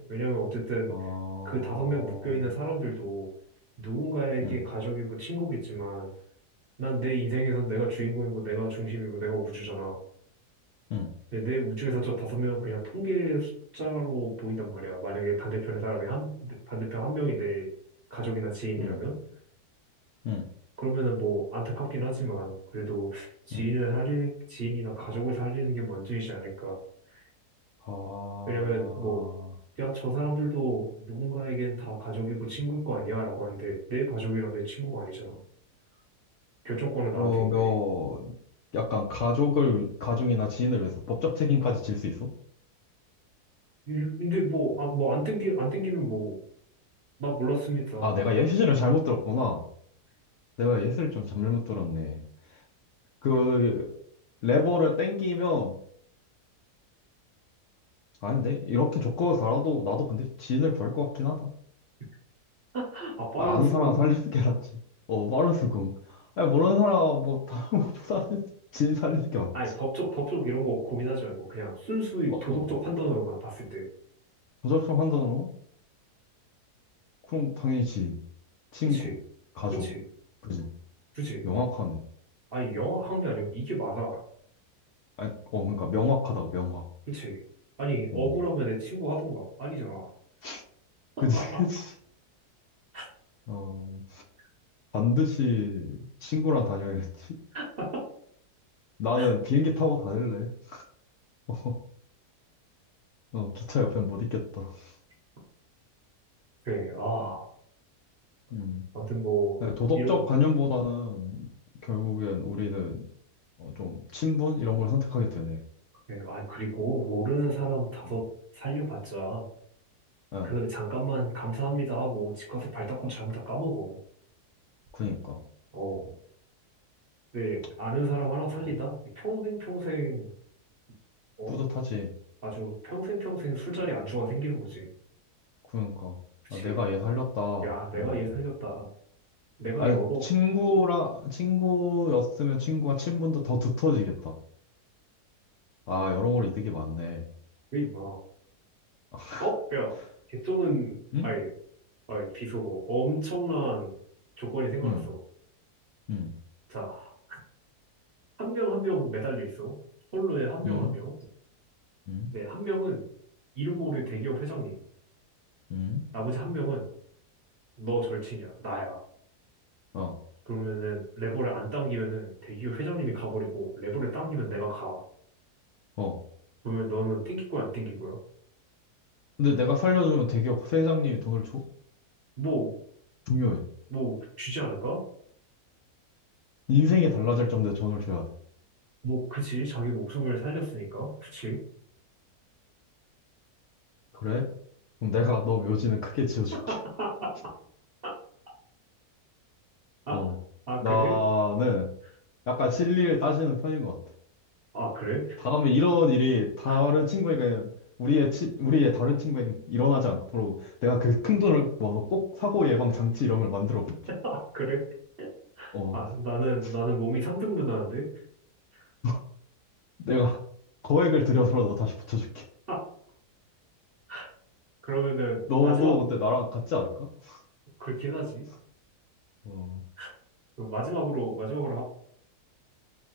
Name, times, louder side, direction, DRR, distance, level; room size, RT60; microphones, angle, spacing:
voice 1, 0.0-1.1 1.4-3.3 3.8-6.1 6.8-10.0 11.3-17.7 18.1-19.2 20.8-26.8 27.1-27.2 28.5-29.2 29.8-35.4 36.6-37.7 43.9-46.4 47.2-48.2 62.7-64.0 69.5-73.9 78.8-79.2 79.7-80.0 81.1-81.5 82.5-84.2 87.1-87.4 87.8-90.1 91.3-91.6 92.9-93.1 97.5-97.9 99.2-99.3 106.6-107.5 108.9-109.6 109.9-110.2 116.1-118.2 118.5-119.4 120.4-124.0 125.0-125.2 125.7-126.1 127.3-130.3 131.4-131.6 132.4-134.9 136.5-136.8 137.6-138.9 139.6-140.2 147.7-148.2 149.4-149.9 150.4-151.0 151.2-151.5 152.1-153.9 154.4-155.2 156.7-157.1 158.4-159.8 160.1-161.1 162.3-163.0 163.6-164.8 166.1-166.9 167.8-169.0 170.5-175.0 176.6-178.2 182.4-182.8 183.9-185.0 189.0-191.6 196.5-197.3 200.1-200.3 200.7-201.2 204.7-205.4 206.7-206.8 214.1-214.8 215.2-215.3 215.6-218.1 218.7-218.8 222.7-222.8 224.1-224.3 224.9-226.0 227.8-228.5 230.0-230.1 230.6-231.8, right 2 dB, 45° right, -3 dB, 0.9 m, -31 dB
voice 2, 0.9-2.5 4.4-4.6 10.9-11.1 18.8-19.0 20.2-20.4 23.5-23.6 27.8-29.4 37.2-38.3 38.7-42.3 48.0-49.6 50.6-52.2 53.2-54.0 54.4-55.7 58.2-61.5 63.4-64.7 65.1-68.5 68.7-69.5 72.5-72.7 74.6-75.5 77.3-78.2 78.7-79.1 79.6-79.8 80.4-80.7 81.4-82.0 85.2-86.8 88.1-88.3 90.4-90.6 91.2-91.9 93.5-94.2 94.9-97.3 99.0-100.8 101.5-101.8 103.3-104.9 108.5-108.8 109.8-111.5 111.8-113.0 113.6-115.6 120.3-120.5 124.9-125.4 131.5-132.1 135.7-136.2 136.5-137.7 137.9-138.3 139.8-144.3 145.9-147.2 149.1-149.4 151.1-151.3 154.8-155.0 156.1-156.3 160.6-160.9 162.1-162.3 165.7-166.1 169.9-170.1 176.0-176.2 179.4-181.6 183.3-183.6 186.7-188.3 194.1-194.5 195.0-196.5 200.1-200.3 200.8-201.9 202.5-204.0 205.4-207.7 208.0-214.0 215.7-216.0 219.0-219.2 220.1-220.4 220.8-222.4 225.5-227.4 229.5-229.8, left 4 dB, 70° left, 2 dB, 0.7 m, -27 dB
3.9 x 2.8 x 3.0 m, 0.63 s
omnidirectional pair, 1.7 m